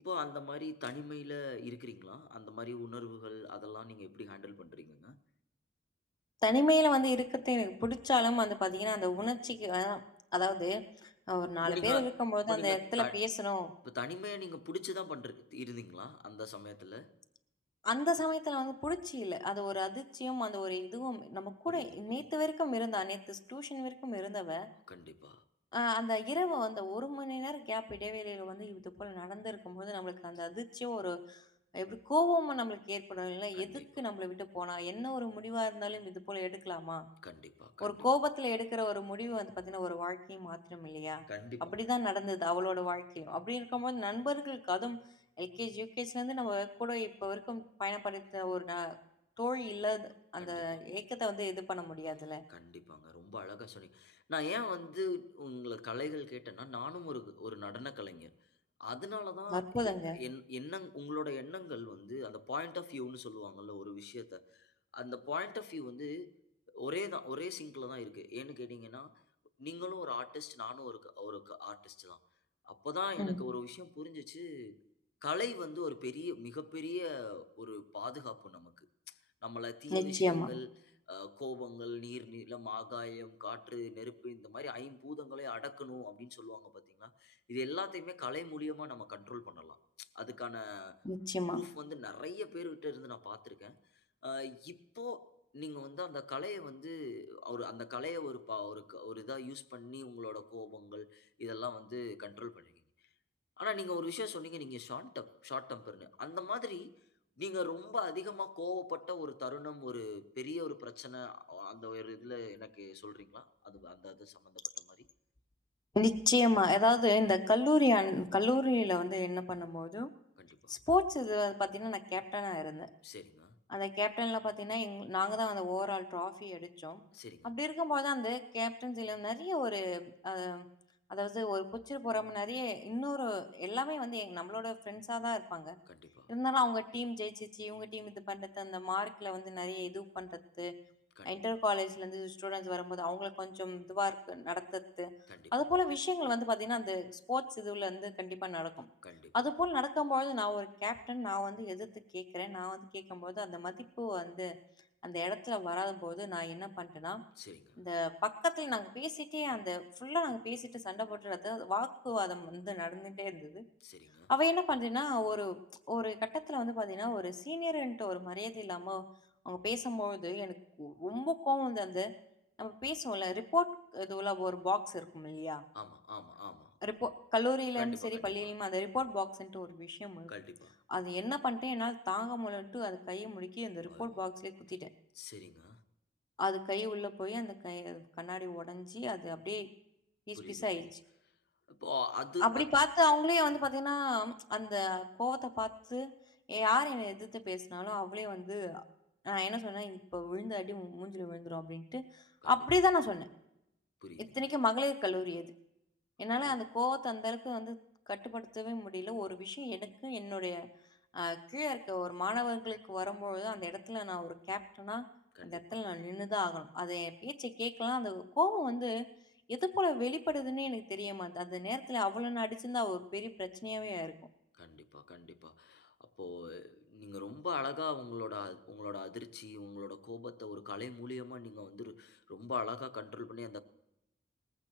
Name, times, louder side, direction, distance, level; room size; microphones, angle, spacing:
voice 1, 0.0-5.2 11.6-12.1 12.5-13.2 13.8-17.2 21.7-22.3 24.9-25.4 33.5-33.9 37.2-38.0 41.3-41.8 50.4-50.8 52.5-58.3 58.8-64.7 64.9-66.3 66.7-69.1 69.6-72.2 72.6-74.8 75.2-78.7 79.4-80.7 81.1-89.8 90.1-91.0 91.5-93.8 94.2-95.3 95.5-102.7 103.6-106.9 107.4-115.0 120.4-120.7 123.0-123.5 127.1-127.5 135.9-136.3 141.2-141.4 145.3-145.5 149.0-149.3 157.4-157.8 163.8-164.3 175.7-176.7 177.8-178.5 180.3-180.7 183.9-184.2 185.2-185.8 190.3-190.7 191.7-192.7 202.4-202.5 204.0-204.3 206.4-206.5 215.3-215.8 224.6-233.6, left 4 dB, 60° left, 0.6 m, -41 dB
voice 2, 6.4-10.0 10.3-13.7 17.8-24.7 25.7-31.4 31.7-37.1 37.8-41.2 41.6-45.0 45.4-49.0 49.4-52.4 59.5-60.2 73.2-73.4 79.9-80.5 91.0-91.6 115.9-120.1 120.7-122.9 123.7-127.0 127.4-130.7 131.1-135.8 136.3-140.3 140.6-140.7 141.2-145.1 145.5-148.9 149.3-154.6 155.0-157.2 157.8-163.6 164.3-165.6 165.9-169.0 169.5-172.1 172.6-175.6 176.8-180.3 180.9-184.9 186.4-189.7 190.3-191.0 192.4-196.1 196.5-198.8 199.2-203.3 204.2-205.5 206.2-207.8 208.1-210.7 211.1-215.0 215.4-219.1 219.5-224.1, left 2 dB, 25° left, 0.6 m, -34 dB
19.5 x 15.0 x 3.0 m
head